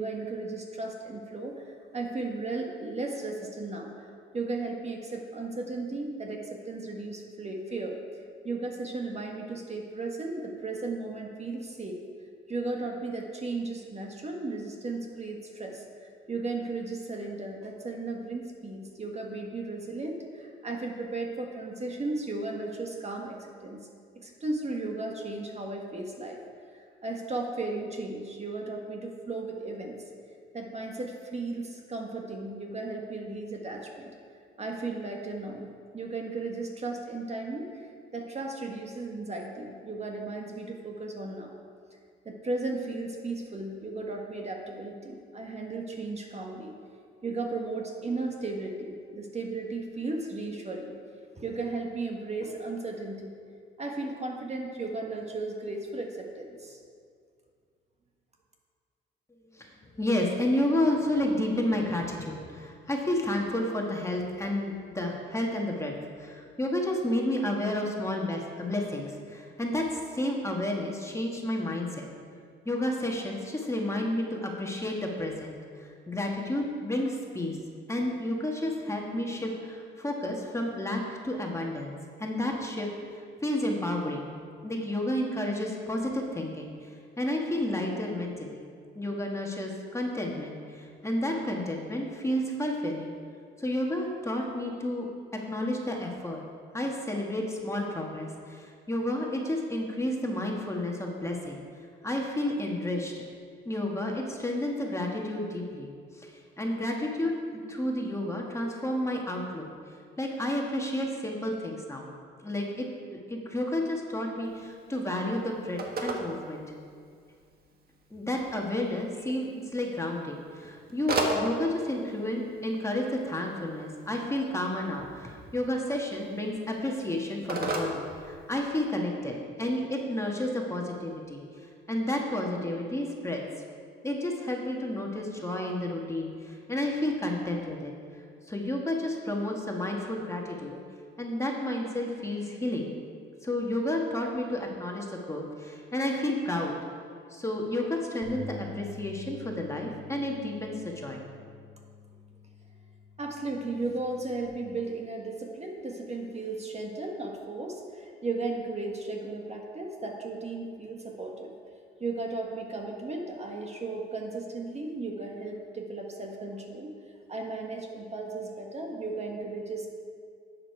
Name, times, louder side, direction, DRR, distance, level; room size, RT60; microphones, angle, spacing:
voice 1, 0.0-1.6 1.9-4.0 4.3-8.0 8.4-12.0 12.5-15.8 16.3-23.9 24.1-26.4 26.7-30.0 30.5-34.1 34.6-35.7 35.9-41.5 42.2-46.7 47.2-50.9 51.4-53.3 53.8-56.8 153.2-161.5 162.0-167.0 167.3-169.9, right 3 dB, 35° right, 1 dB, 1.4 m, -35 dB
voice 2, 59.5-72.1 72.6-77.6 77.9-84.3 84.6-86.9 87.2-88.6 88.9-93.1 93.6-96.4 96.7-101.6 102.0-103.1 103.6-105.9 106.2-109.7 110.2-112.1 112.4-116.6 118.1-131.4 131.9-133.4 134.0-137.9 138.4-140.8 141.2-142.9 143.4-146.8 147.3-151.3, left 1 dB, 15° left, 0 dB, 1.7 m, -31 dB
Telephone, 114.4-128.9, right 2 dB, 50° right, 1.5 m, -38 dB
Bass guitar, 148.2-154.5, left 3 dB, 80° left, 1.8 m, -46 dB
11.5 x 8.0 x 4.6 m, 2.2 s
cardioid pair, 90°, 20 cm